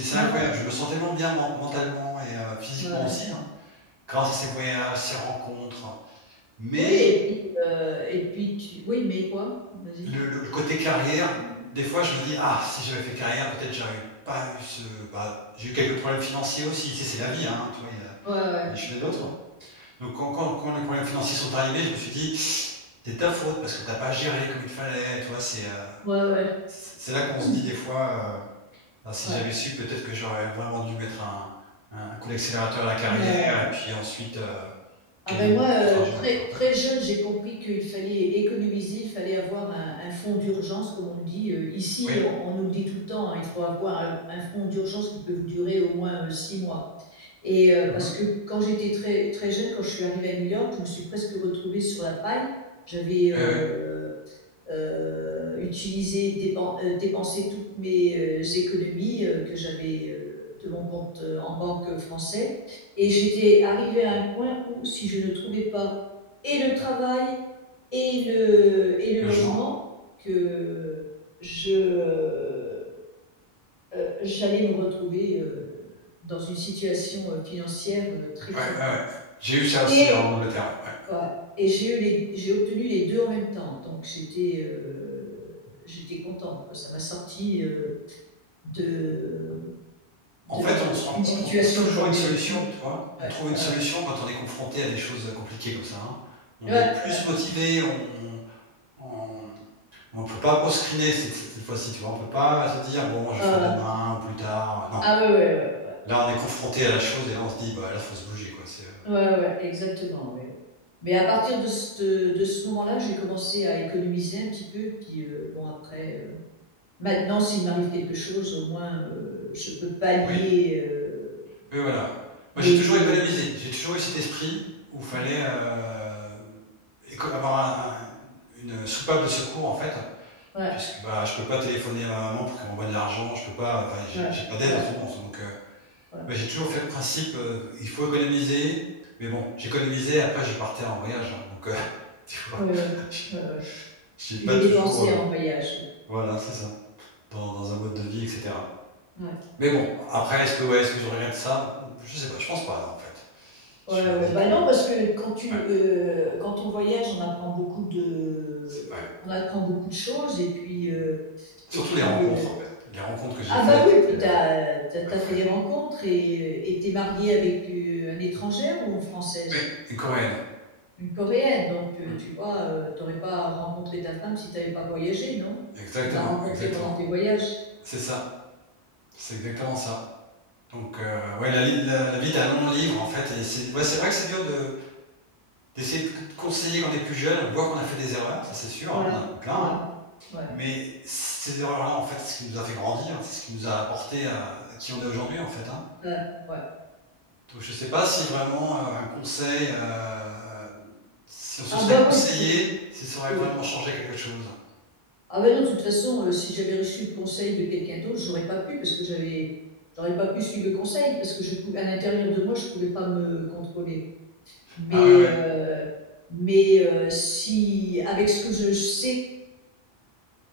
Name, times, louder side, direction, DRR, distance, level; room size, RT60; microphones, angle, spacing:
voice 1, 0.0-3.8 4.1-7.0 10.0-14.0 14.3-18.3 18.7-19.3 19.6-22.7 23.0-26.0 26.8-28.4 28.7-31.5 31.9-34.7 35.3-35.5 35.8-36.2 42.0-42.2 48.0-48.1 53.3-53.6 69.2-69.6 78.5-81.1 90.5-98.6 99.0-99.6 100.1-105.0 106.0-109.0 120.2-120.4 121.7-122.1 122.5-126.7 127.0-130.4 130.7-135.8 136.3-138.8 139.2-141.9 142.3-143.3 143.6-143.9 144.2-145.2 146.1-146.7 147.3-148.6 149.6-153.1 153.3-154.6 155.5-155.6 158.7-159.1 161.7-162.5 162.8-163.8 164.1-164.3 165.2-165.4 169.5-170.4 172.1-172.2 175.7-176.9 177.8-178.2 179.1-180.0 180.7-184.9 185.7-189.8 190.2-195.8 197.5-200.9 201.3-202.7 202.9-204.5 214.7-215.3, equal, 45° right, -8 dB, 0.7 m, -28 dB
voice 2, 2.8-3.1 6.8-7.1 7.5-10.1 18.2-18.7 19.0-19.3 26.0-26.5 27.3-27.5 29.2-29.4 33.1-33.7 35.3-46.8 47.1-52.5 52.9-54.1 54.7-65.9 66.4-67.3 67.9-69.7 70.2-71.0 71.4-73.0 73.9-75.9 76.2-78.6 79.8-80.1 81.1-81.3 81.6-85.6 85.8-87.9 88.6-89.7 90.5-92.6 93.2-93.7 96.7-97.2 103.4-103.8 105.0-105.9 109.0-110.5 111.0-116.4 117.0-121.5 122.5-123.4 125.1-125.2 130.5-130.7 134.1-134.4 134.6-134.9 136.1-136.2 142.6-142.9 143.3-143.6 144.4-145.8 149.2-149.3 153.9-162.5 163.5-169.6 171.0-175.5 176.0-177.5 188.9-189.2 189.5-189.8 190.3-190.5 196.0-196.6 201.7-202.5 203.3-203.5 205.3-209.4 210.0-214.0 214.8-215.9 216.3-219.1, left 1 dB, 40° left, -5 dB, 0.6 m, -25 dB
2.2 x 2.0 x 2.9 m, 1.0 s
omnidirectional pair, 1.0 m